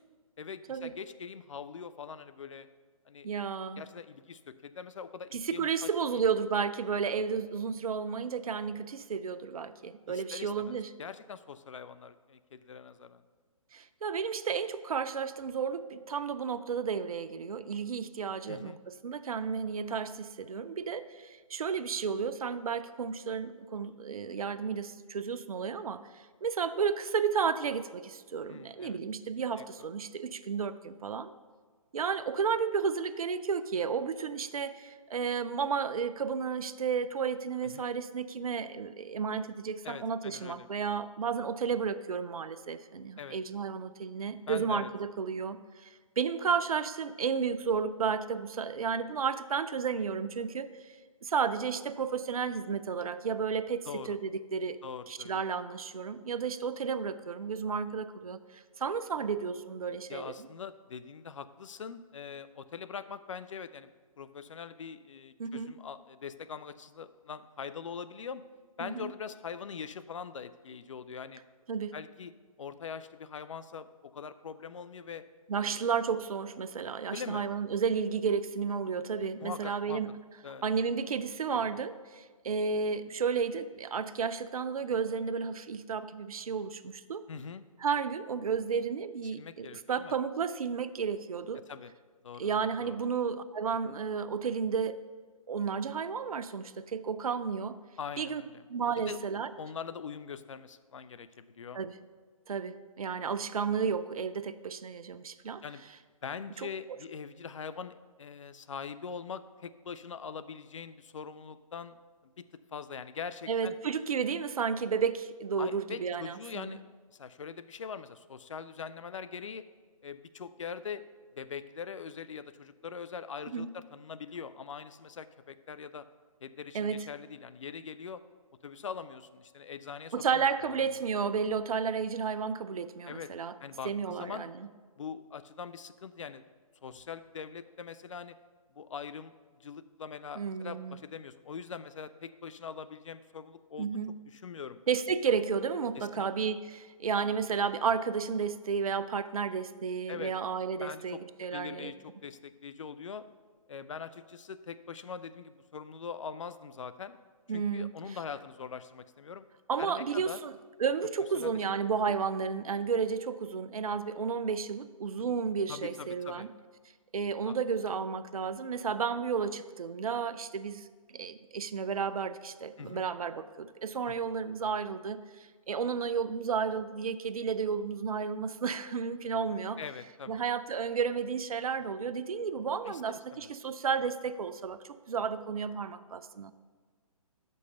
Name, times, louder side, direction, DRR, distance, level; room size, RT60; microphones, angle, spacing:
voice 1, 0.4-2.7 3.1-3.3 3.8-5.9 10.1-13.2 18.5-18.8 28.5-29.0 29.6-29.7 37.6-37.8 39.8-40.7 43.2-43.4 44.5-44.9 53.9-54.2 54.8-55.4 60.1-63.9 64.2-68.4 68.8-71.4 71.9-72.3 72.6-75.2 75.6-75.9 77.1-77.5 79.4-80.0 80.4-80.6 81.5-81.7 87.3-87.6 89.2-90.2 91.7-91.9 92.2-92.5 92.8-93.1 98.0-98.6 99.0-99.2 99.6-101.8 105.6-105.8 106.2-112.0 112.2-113.8 115.6-116.8 117.1-119.6 120.0-121.1 121.4-126.1 126.4-128.2 128.6-130.7 133.1-133.3 133.6-134.5 135.0-136.4 136.8-138.4 138.8-139.3 139.6-143.9 144.3-144.8 145.9-146.3 150.1-150.3 150.8-151.2 151.5-153.3 153.7-157.2 157.5-159.4 159.8-160.4 161.3-161.5 165.7-166.5 167.5-167.6 172.8-173.0 174.1-174.2 179.8-180.4 182.9-183.5, left 6 dB, 60° left, 13 dB, 0.4 m, -43 dB
voice 2, 3.2-3.8 5.3-10.9 13.7-31.3 31.9-51.0 51.2-53.8 54.1-54.8 55.1-60.3 65.4-65.7 68.8-69.1 71.7-71.9 75.5-80.1 80.6-87.2 87.8-91.6 92.4-95.0 95.5-97.7 98.2-98.4 98.7-99.5 101.7-101.9 102.5-105.6 106.6-106.7 113.5-116.8 123.5-123.7 126.7-127.0 130.1-133.6 133.8-134.7 140.4-141.0 143.8-144.1 144.9-151.9 157.5-157.9 159.7-166.5 167.1-170.9 171.1-179.8 180.3-186.5, right 6 dB, 70° right, 13 dB, 0.4 m, -32 dB
6.3 x 5.4 x 5.6 m, 1.5 s
figure-of-eight pair, 140°, 19 cm